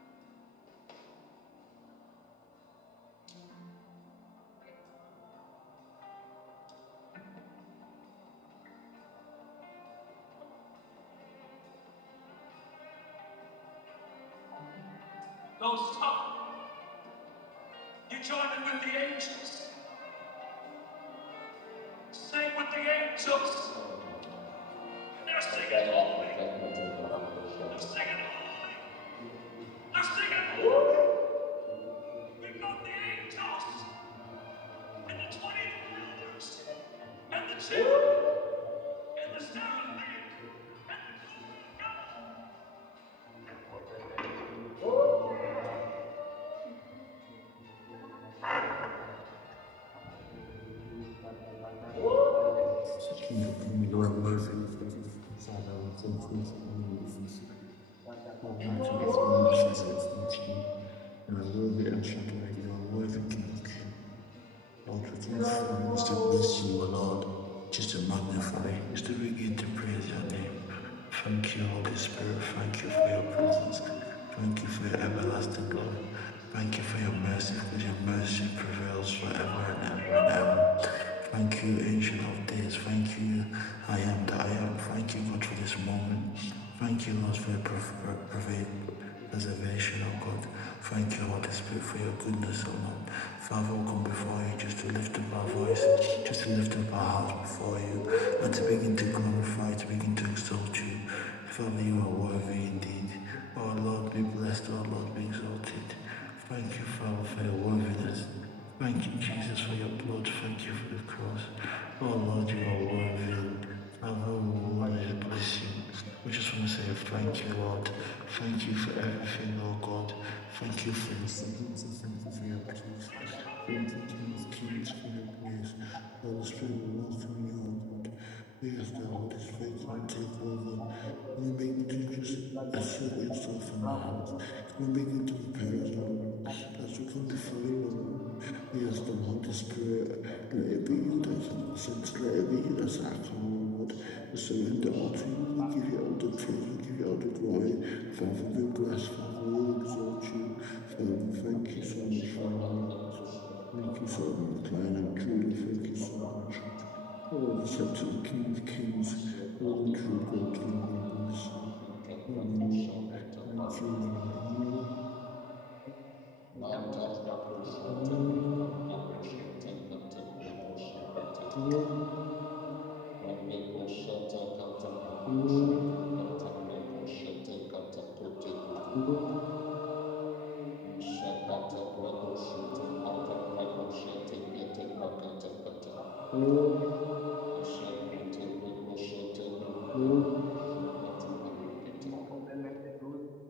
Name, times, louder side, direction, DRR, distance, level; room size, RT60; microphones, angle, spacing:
voice 1, 0.0-1.6 1.9-2.1 3.2-3.9 4.3-44.0 44.8-48.4 49.3-53.6 55.4-55.7 57.5-57.7 58.6-60.8 64.1-64.9 65.4-67.8 70.4-71.1 72.4-72.5 72.8-74.5 75.0-75.3 76.3-76.5 77.1-77.2 79.2-79.6 80.0-80.9 86.6-86.8 93.3-93.4 95.4-96.3 98.0-98.8 103.1-103.4 106.4-106.5 108.6-108.8 112.6-113.4 117.2-117.4 120.4-120.6 123.1-123.8 124.3-124.8 129.1-129.3 129.6-131.0 136.9-137.0 137.4-137.6 137.9-138.0 138.5-139.1 139.6-139.8 141.8-142.2 144.0-144.4 150.1-150.2 151.5-151.9 152.4-154.2 155.0-155.2 156.1-157.9 159.3-160.0 160.4-162.4 162.9-163.0 163.3-166.1 166.5-171.8 172.2-186.4 187.1-190.1 190.7-192.2, left 4 dB, 45° left, 0 dB, 2.3 m, -36 dB
voice 2, 29.1-30.8 31.7-31.8 32.4-33.8 34.1-36.3 37.0-37.6 39.8-40.7 41.4-41.8 42.1-42.5 43.3-45.8 47.3-47.4 47.9-49.1 49.9-52.7 56.2-56.5 57.0-57.1 57.4-57.5 58.0-59.2 61.9-62.2 63.1-63.2 65.0-65.9 68.4-68.9 70.2-70.3 70.8-71.0 72.1-72.3 73.9-74.3 74.9-75.4 77.4-77.6 90.1-90.2 94.2-94.6 100.8-100.9 107.3-107.4 109.3-109.7 114.8-114.9 117.1-117.3 122.6-122.7 123.1-123.4 123.7-123.8 124.3-124.6 126.3-126.5 129.5-130.0 130.8-131.7 132.2-132.8 133.8-134.4 134.9-135.0 135.6-136.1 136.4-136.5 137.8-138.2 138.4-138.5 141.5-141.7 145.6-145.7 147.7-147.8 150.4-150.5 151.4-151.9 152.1-152.3 153.0-153.2 154.4-154.5 162.6-162.7 163.7-163.8 166.5-167.1 167.6-168.1 170.2-171.3 172.1-172.2 172.7-172.8 173.8-173.9 175.2-175.3 181.2-181.5 182.0-182.1 183.2-183.3 185.0-185.1 185.9-186.5 187.0-187.2 189.6-189.9 191.9-193.2, left 1 dB, 5° left, -3 dB, 3.0 m, -45 dB
voice 3, 52.6-55.1 55.4-57.7 58.4-64.0 64.8-67.2 67.7-88.7 89.0-108.3 108.8-132.4 132.7-153.2 153.7-161.8 162.3-165.5 165.9-166.5 167.9-170.3 171.5-174.1 175.3-177.7 178.9-182.1 182.6-184.9 186.3-188.9 189.9-192.1, left 4 dB, 65° left, 5 dB, 1.1 m, -35 dB
17.5 x 14.0 x 2.4 m, 2.4 s
cardioid pair, 90°, 20 cm